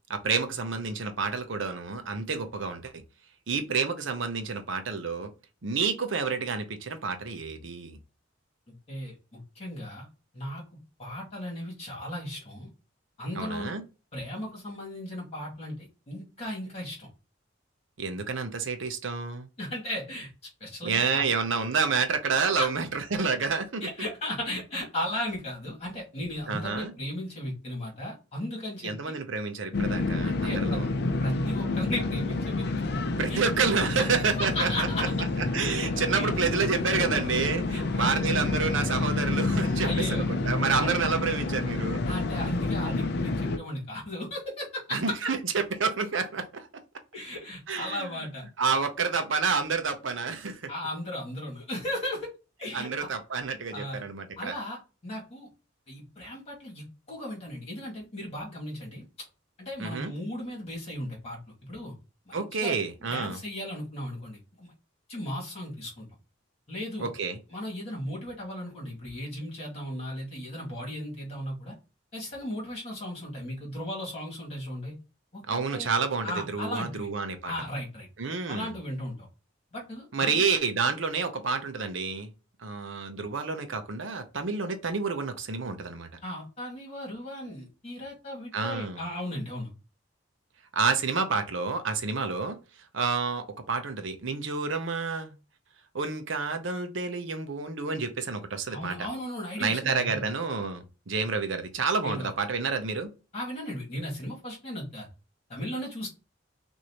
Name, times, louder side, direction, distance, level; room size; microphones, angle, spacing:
voice 1, 0.1-2.9 3.5-5.3 5.6-8.0 13.3-13.8 18.0-19.5 20.8-23.9 26.5-26.9 28.8-30.9 33.2-35.1 35.4-42.0 44.9-46.7 47.7-48.3 48.6-50.7 52.7-54.5 59.8-60.1 62.3-63.4 67.0-67.4 75.5-77.5 78.2-78.7 80.1-82.3 82.6-86.1 88.5-89.0 90.7-92.6 92.9-95.3 95.9-99.1 99.6-103.1, right 5 dB, 70° right, 0.7 m, -29 dB
voice 2, 8.9-10.1 10.3-10.6 11.0-12.7 13.2-13.7 14.1-17.1 19.6-20.3 20.6-21.2 22.6-22.7 23.8-29.2 30.2-30.8 31.2-32.9 33.3-33.4 33.9-34.0 34.4-35.3 36.1-36.3 37.7-38.1 39.8-40.3 40.7-40.9 42.1-45.0 47.1-48.5 50.7-52.3 52.6-53.1 53.7-54.0 54.4-54.8 55.0-55.5 55.9-59.0 59.6-61.4 61.7-61.9 62.3-62.8 63.1-64.7 65.1-66.1 66.7-67.1 67.5-71.7 72.1-74.9 75.3-75.9 76.2-77.1 77.4-78.1 78.5-79.3 79.7-80.3 86.2-89.7 98.7-100.2 102.0-102.3 103.3-105.1 105.5-106.1, left 1 dB, 35° left, 2.4 m, -36 dB
sound 1, 29.7-43.6, left 3 dB, 55° left, 0.5 m, -29 dB
6.1 x 2.7 x 2.9 m
head